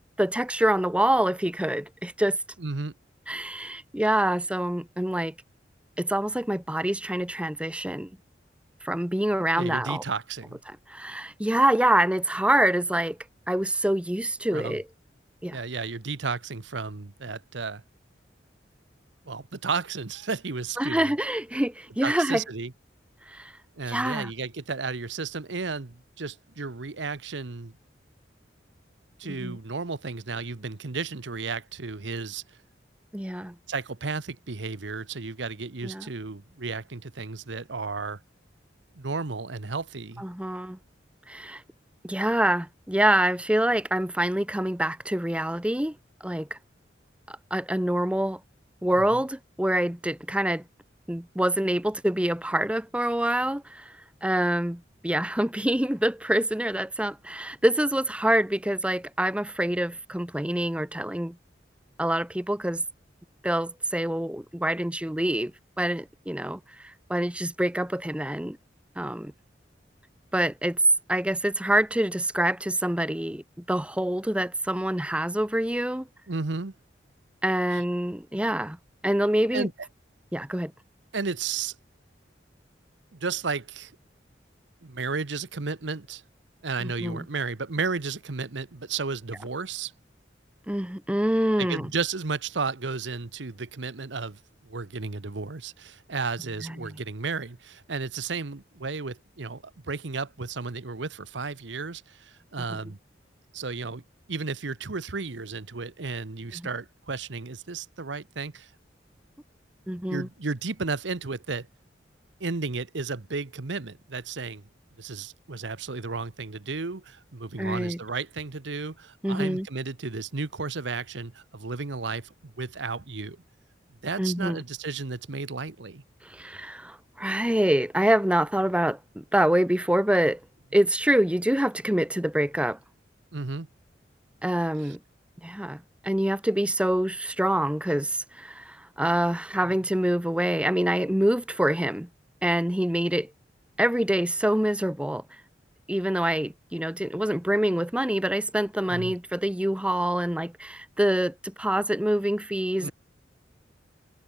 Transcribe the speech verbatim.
the texture on the wall if he could. It just Mhm. Yeah, so I'm I'm like it's almost like my body's trying to transition from being Yeah, around you're that all all detoxing. the time. Yeah, yeah, and it's hard, it's like, I was so used to From it. Yeah. yeah, yeah, you're detoxing from that, uh well, the toxins that he was spewing, the Yeah. toxicity. And, yeah, Yeah. you gotta get that out of your system, and just your reaction to Mhm. normal things now, you've been conditioned to react to his Yeah. psychopathic behavior, so you've gotta get used Yeah. to reacting to things that are normal and healthy. Uh-huh. Yeah, yeah, I feel like I'm finally coming back to reality, like, a a normal Mhm. world where I did kinda m wasn't able to be a part of for a while. Um, yeah, I'm being the prisoner, that sound this is what's hard because, like, I'm afraid of complaining or telling a lot of people 'cause they'll say, "Well, why didn't you leave? Why didn't" you know, "Why didn't you just break up with him then?" Um, but it's I guess it's hard to describe to somebody the hold that someone has over you. Mhm. And yeah, and then And maybe Yeah, go ahead. and it's just like marriage is a commitment, and I know you Mhm. weren't married, but marriage is a commitment, but so is Yeah. divorce. Mhm I get mm. just as much thought goes into the commitment of we're getting a divorce as is we're Right. getting married, and it's the same way with, you know, breaking up with someone that you were with for five years. Mhm. Um, so, you know, even if you're two or three years into it and you Mhm. start questioning, "Is this the right thing?" You're Mhm. you're deep enough into it that ending it is a big commitment. That's saying, "This is was absolutely the wrong thing to do. Moving on is Right. the right thing to do. I'm Mhm. committed to this new course of action of living a life without you." That's not a Mhm. decision that's made lightly. Right, I have not thought about that way before, but it's true, you do have to commit to the breakup. Mhm. Um, yeah, and you have to be so strong 'cause, uh, having to move away I mean, I moved for him, and he made it every day so miserable, even though I, you know, didn't wasn't brimming with money, but I spent the Mhm. money for the U-Haul and, like, the deposit moving fees.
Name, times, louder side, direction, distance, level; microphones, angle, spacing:
voice 1, 0.2-2.4 3.3-5.3 6.0-8.1 8.8-10.0 10.9-13.2 13.5-14.8 15.4-15.6 20.8-22.4 23.3-23.5 23.9-24.3 29.3-29.6 33.1-33.5 35.8-36.1 40.2-40.8 41.3-41.6 42.0-46.0 46.2-46.6 47.3-48.4 48.8-50.6 51.1-53.9 54.2-61.4 62.0-62.8 63.4-65.5 65.8-68.6 69.0-69.3 70.3-70.8 71.1-76.1 77.4-78.8 79.0-79.7 80.3-80.7 86.8-87.2 90.7-91.9 96.6-96.9 102.6-102.8 106.5-106.7 109.9-110.3 117.6-118.0 119.2-119.7 124.2-124.6 126.2-130.4 130.7-132.8 134.4-135.0 135.4-142.1 142.4-143.3 143.8-145.2 145.9-152.9, right 1 dB, 5° right, 0.9 m, -26 dB
voice 2, 2.6-2.9 9.5-10.6 14.5-14.8 15.5-17.8 19.3-21.1 22.0-22.7 23.8-27.7 29.2-32.4 33.7-38.2 38.9-40.2 49.1-49.2 76.3-76.7 77.7-77.8 79.5-79.7 81.1-81.7 83.1-83.9 84.8-86.2 86.6-89.9 91.6-103.0 103.5-104.0 104.3-108.7 110.1-111.7 112.4-114.6 115.0-123.4 124.0-126.0 133.3-133.7 134.8-135.0 148.9-149.1 152.8-152.9, right 4 dB, 80° right, 1.1 m, -33 dB
head